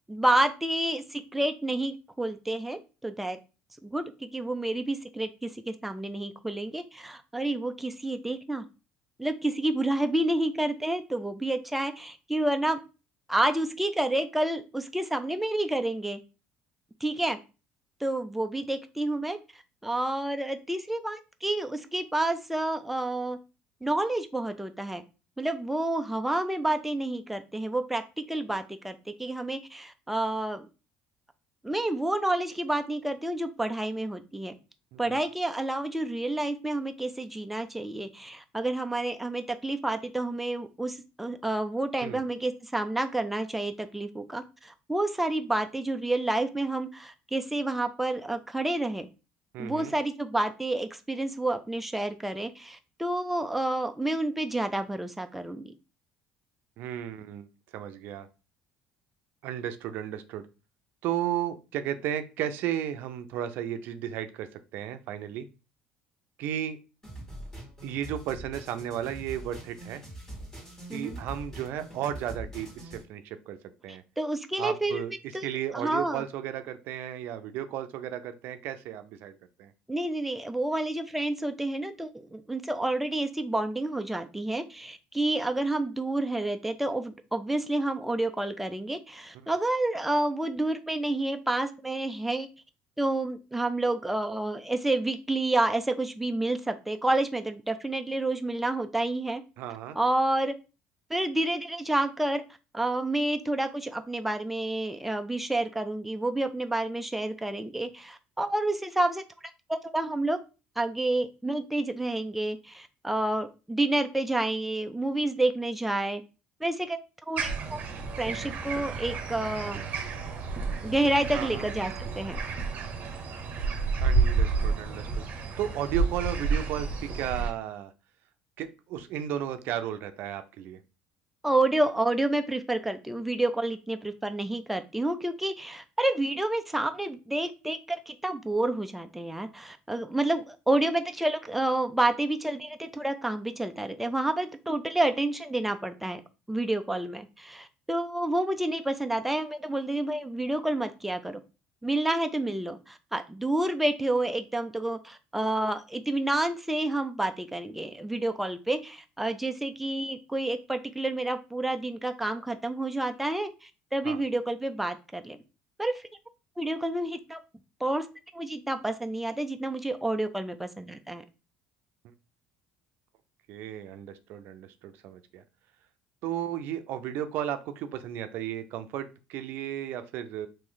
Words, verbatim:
बातें सीक्रेट नहीं खोलते हैं तो दैट्स गुड, क्योंकि वो मेरी भी सीक्रेट किसी के सामने नहीं खोलेंगे। अरे वो किसी है देखना, मतलब किसी की बुराई भी नहीं करते हैं तो वो भी अच्छा है, कि वरना आज उसकी करे कल उसके सामने मेरी करेंगे, ठीक है? तो वो भी देखती हूँ मैं। और तीसरी बात कि उसके पास अ, नॉलेज बहुत होता है। मतलब वो हवा में बातें नहीं करते हैं, वो प्रैक्टिकल बातें करते हैं कि हमें अ, मैं वो नॉलेज की बात नहीं करती हूँ जो पढ़ाई में होती है। पढ़ाई के अलावा जो रियल लाइफ में हमें कैसे जीना चाहिए, अगर हमारे हमें तकलीफ़ आती तो हमें उस अ अ, वो टाइम पे हुँ, हमें कैसे सामना करना चाहिए तकलीफ़ों का, वो सारी बातें जो रियल लाइफ में हम कैसे वहाँ पर अ, खड़े रहें, हुँ, वो हुँ। सारी जो बातें एक्सपीरियंस वो अपने शेयर करें, तो अ, मैं उन पे ज़्यादा भरोसा करूँगी। हुँ, समझ गया। Understood, understood. तो क्या कहते हैं, कैसे हम थोड़ा-सा ये चीज़ डिसाइड कर सकते हैं फाइनली कि ये जो पर्सन है सामने वाला ये वर्थ इट है हुँ, कि हुँ। हम जो है और ज़्यादा डीप इससे फ्रेंडशिप कर सकते हैं? तो उसके लिए आप फिर मैं इसके लिए तो ऑडियो हाँ। कॉल्स वगैरह करते हैं या वीडियो कॉल्स वगैरह करते हैं? कैसे आप डिसाइड करते हैं? नहीं, नहीं, नहीं, वो वाले जो फ्रेंड्स होते हैं ना तो उ उनसे ऑलरेडी ऐसी बॉन्डिंग हो जाती है कि अगर हम दूर है रहते हैं तो ऑब ऑब्वियसली हम ऑडियो कॉल करेंगे। हुँ, अगर अ, वो दूर में नहीं है, पास में है, तो हम लोग अ, ऐसे वीकली या ऐसे कुछ भी मिल सकते हैं। कॉलेज में तो डेफ़िनेटली रोज़ मिलना होता ही है। हाँ, हाँ। और फिर धीरे-धीरे जाकर अ, मैं थोड़ा कुछ अपने बारे में अ, भी शेयर करूँगी, वो भी अपने बारे में शेयर करेंगे और उस हिसाब से थोड़ा-थोड़ा हम लोग आगे मिलते ज रहेंगे। अ, डिनर पे जाएँगे, मूवीज़ देखने जाएँ, वैसे करके थोड़ी-थोड़ी फ्रेंडशिप को एक अ, गहराई तक हाँ, लेकर जा सकते हैं। Understood, understood. तो ऑडियो कॉल और वीडियो कॉल्स की क्या कि उस इन दोनों का क्या रोल रहता है आपके लिए? ऑडियो ऑडियो मैं प्रेफ़र करती हूँ, वीडियो कॉल इतने प्रेफ़र नहीं करती हूँ, क्योंकि अरे वीडियो में सामने देख-देख कर कितना बोर हो जाते हैं यार। अ, मतलब ऑडियो में तो चलो अ, बातें भी चलती रहती है, थोड़ा काम भी चलता रहता है, वहाँ पर तो टोटली अटेंशन देना पड़ता है वीडियो कॉल में। तो वो मुझे नहीं पसंद आता है, मैं तो बोलती हूँ भाई वीडियो कॉल मत किया करो, मिलना है तो मिल लो। हाँ, दूर बैठे हो एकदम तो अ, इत्मीनान से हम बातें करेंगे वीडियो कॉल पे। अ, जैसे कि कोई एक पर्टिकुलर मेरा पूरा दिन का काम खत्म हो जाता है, तभी हाँ। वीडियो कॉल पे बात कर लें। पर फिर भी वीडियो कॉल में इतना पर्सनली मुझे इतना पसंद नहीं आता जितना मुझे ऑडियो कॉल में पसंद आता है। हुँ, ओके, अंडरस्टूड, अंडरस्टूड, समझ गया। तो ये और वीडियो कॉल आपको क्यों पसंद नहीं आता? ये कम्फर्ट के लिए या फिर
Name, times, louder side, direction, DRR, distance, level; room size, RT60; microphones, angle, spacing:
voice 1, 0.1-3.4 3.8-4.0 4.3-8.6 9.2-12.8 13.3-16.2 17.0-17.4 18.0-19.4 19.8-23.4 23.8-25.0 25.4-30.7 31.6-34.6 35.0-49.1 49.6-55.7 70.9-71.2 73.9-75.0 75.3-75.5 75.7-76.2 79.9-92.5 93.0-99.4 100.0-100.5 101.1-102.4 102.7-109.2 109.7-110.4 110.8-116.2 116.6-117.0 117.3-117.8 118.2-119.8 120.8-122.4 131.4-146.2 146.5-151.4 151.8-165.4 165.8-166.0 166.6-167.4 167.8-168.1 168.3-171.2, right 1 dB, 5° right, 7 dB, 0.4 m, -29 dB
voice 2, 49.5-49.9 56.8-57.5 57.7-58.3 59.4-60.5 61.0-65.5 66.4-66.8 67.8-70.0 70.9-73.6 73.8-74.0 74.6-75.1 75.4-79.7 99.6-100.0 121.3-121.7 124.0-125.2 125.6-127.9 128.6-130.8 164.0-164.2 173.5-175.4 176.2-180.5, right 10 dB, 70° right, 9 dB, 0.5 m, -34 dB
sound 1, 67.0-73.0, right 1 dB, 15° left, 1.8 m, -43 dB
sound 2, 117.4-127.5, right 4 dB, 45° right, 0.8 m, -30 dB
3.0 x 2.6 x 3.8 m, 0.31 s
cardioid pair, 110°, 4 cm